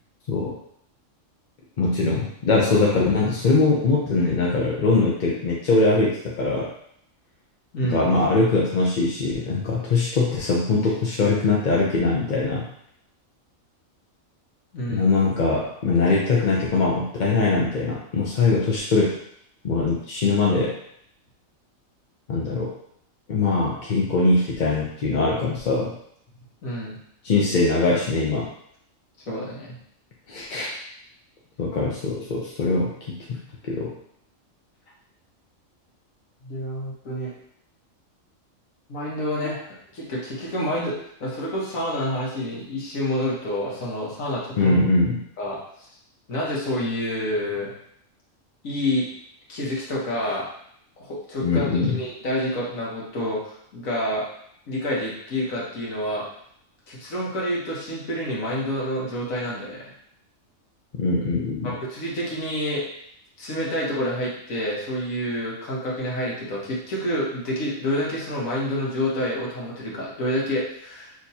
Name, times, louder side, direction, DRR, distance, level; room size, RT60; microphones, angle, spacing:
voice 1, 1.8-6.7 7.8-12.6 14.9-19.2 19.6-20.7 22.3-22.7 23.3-25.9 27.2-28.5 30.3-30.8 31.6-33.4 33.6-33.9 44.6-45.2 51.4-51.9 61.0-61.7, left 3 dB, 45° left, -4 dB, 0.7 m, -22 dB
voice 2, 7.7-8.1 14.7-15.1 26.6-27.0 29.3-29.8 36.4-37.4 38.9-44.8 45.4-45.9 46.3-47.7 48.6-49.1 49.5-50.5 51.0-54.3 54.7-56.3 56.9-59.8 61.6-62.9 63.4-71.1, equal, 90° left, -5 dB, 1.7 m, -28 dB
6.4 x 2.9 x 2.8 m, 0.70 s
omnidirectional pair, 1.4 m